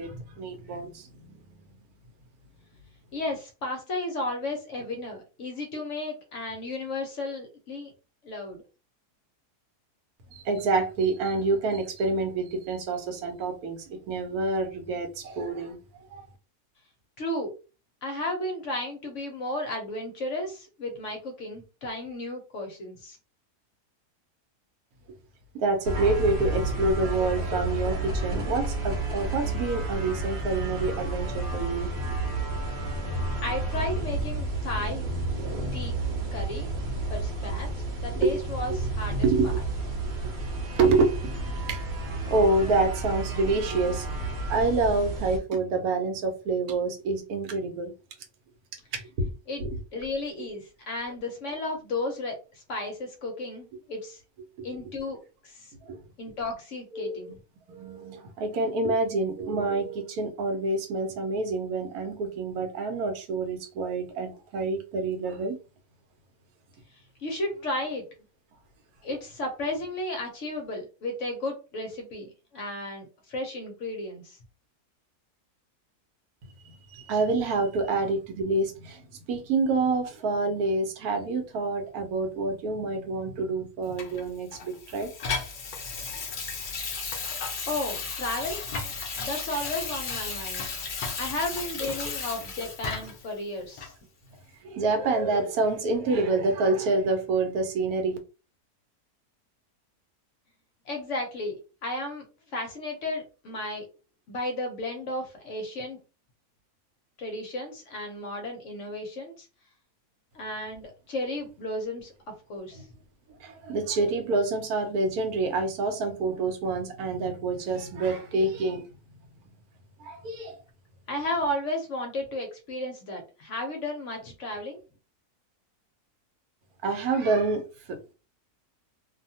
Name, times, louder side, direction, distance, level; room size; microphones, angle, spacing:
voice 1, 0.0-1.6 10.3-15.8 16.1-16.2 25.5-32.0 33.3-33.4 38.2-38.4 38.7-38.8 39.2-39.5 40.0-40.4 40.8-41.8 42.3-44.1 44.5-47.9 48.9-49.3 49.6-49.7 54.6-54.7 55.8-56.0 56.9-57.3 57.7-65.6 76.6-79.0 79.3-85.1 94.6-98.2 112.7-112.9 113.4-118.8 120.0-120.6 126.8-127.6 127.9-128.1, right 3 dB, 75° right, 1.1 m, -27 dB
voice 2, 3.1-7.9 8.2-8.6 17.2-17.5 18.0-23.2 33.1-35.1 35.7-36.0 36.3-36.7 37.1-39.3 49.5-49.7 49.9-54.2 54.6-55.2 55.4-55.7 56.2-57.3 67.2-68.1 69.0-74.4 87.7-88.6 89.2-90.7 91.2-93.9 100.9-102.3 102.5-103.8 104.3-106.0 107.2-109.5 110.3-112.1 112.5-112.8 121.1-124.8, left 1 dB, 60° left, 0.9 m, -33 dB
sound 1, 25.8-45.4, right 2 dB, 50° right, 1.0 m, -31 dB
Water tap faucet / Sink (filling or washing), 84.0-93.3 93.8-93.9, left 4 dB, 80° left, 0.4 m, -34 dB
2.7 x 2.2 x 2.7 m
omnidirectional pair, 1.7 m